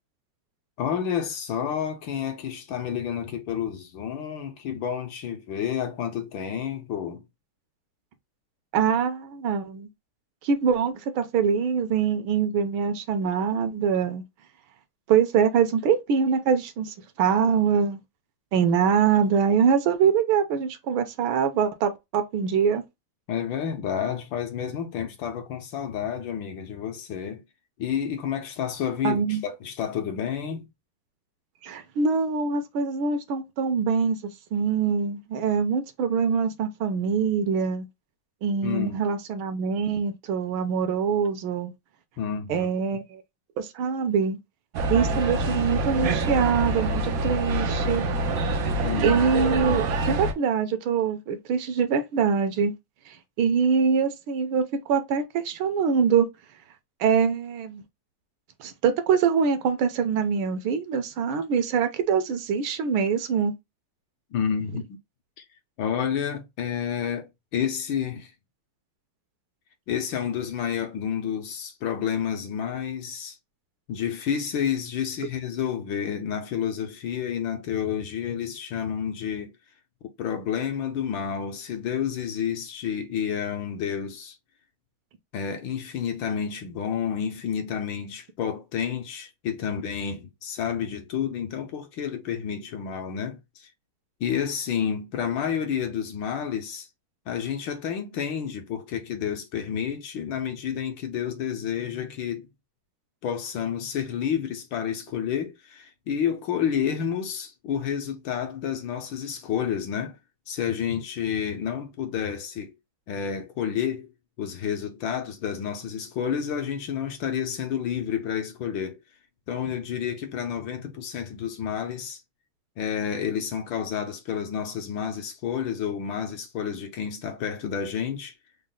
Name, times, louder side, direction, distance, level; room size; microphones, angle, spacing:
voice 1, 0.8-7.2 23.3-27.4 27.8-30.7 38.6-39.0 42.2-42.7 48.8-49.2 64.3-65.0 65.4-65.5 65.8-68.3 69.9-73.4 73.9-79.5 80.2-84.4 85.3-93.7 94.2-96.9 97.3-102.5 103.2-110.2 110.5-112.7 113.1-114.1 114.4-119.0 119.5-122.2 122.8-128.3, left 8 dB, 70° left, 1.3 m, -30 dB
voice 2, 8.7-9.9 10.4-14.2 15.1-18.0 18.5-22.8 29.0-29.4 31.6-34.2 34.5-37.9 38.4-41.7 42.5-43.2 43.6-44.4 44.9-48.1 49.0-52.7 53.1-56.3 57.0-57.8 58.6-63.5, right 6 dB, 75° right, 1.4 m, -24 dB
sound 1, 44.7-50.3, right 2 dB, 90° right, 0.7 m, -26 dB
4.2 x 2.0 x 3.7 m
omnidirectional pair, 2.4 m